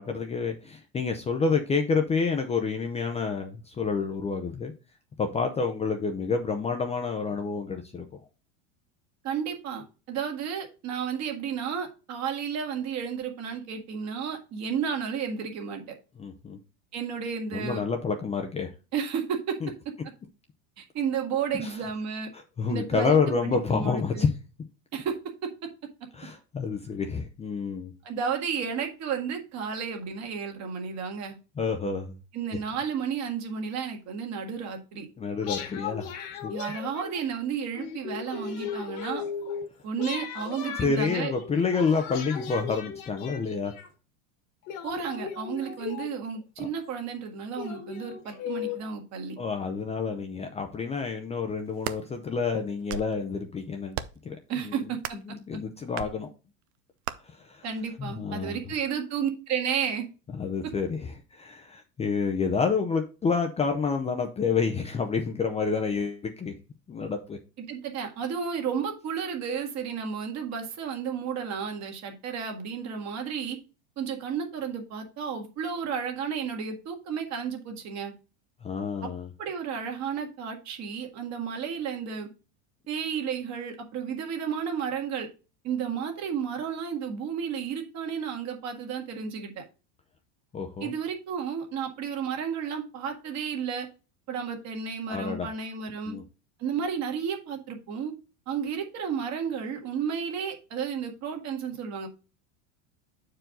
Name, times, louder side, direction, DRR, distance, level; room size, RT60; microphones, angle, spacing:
voice 1, 0.0-4.7 5.2-8.2 16.2-16.6 17.5-18.7 19.6-19.7 21.5-21.7 22.3-24.3 26.2-27.9 31.6-32.2 35.2-36.2 36.4-36.6 40.8-43.7 46.6-46.7 49.4-54.0 54.2-54.4 54.6-54.7 55.3-56.3 57.2-57.6 58.0-58.6 60.3-66.5 66.9-67.4 78.6-79.3 90.5-90.9 95.1-95.5 96.1-96.2, left 5 dB, 15° left, 4 dB, 0.6 m, -28 dB
voice 2, 9.2-15.8 16.9-17.8 18.9-19.6 20.8-22.3 22.7-24.3 24.9-25.2 25.4-25.5 28.0-31.4 32.3-35.1 36.5-39.2 39.8-41.3 44.8-49.4 54.5-55.0 57.6-60.0 67.6-73.6 74.0-78.1 79.0-79.1 79.4-82.3 82.9-85.3 85.6-89.6 90.8-93.9 94.3-96.2 96.6-98.1 98.5-102.1, right 7 dB, 40° right, 4 dB, 1.8 m, -32 dB
sound 1, 35.4-37.4 37.7-39.7 40.0-43.9 44.7-46.4 47.1-47.2 47.6-48.8, left 8 dB, 55° left, 1.6 m, -37 dB
sound 2, 51.6-52.0 52.7-53.2 53.9-54.3 55.0-55.3 56.0-56.1 57.0-57.2, right 11 dB, 65° right, 0.8 m, -35 dB
7.5 x 4.8 x 3.8 m, 0.32 s
supercardioid pair, 135°, 40 cm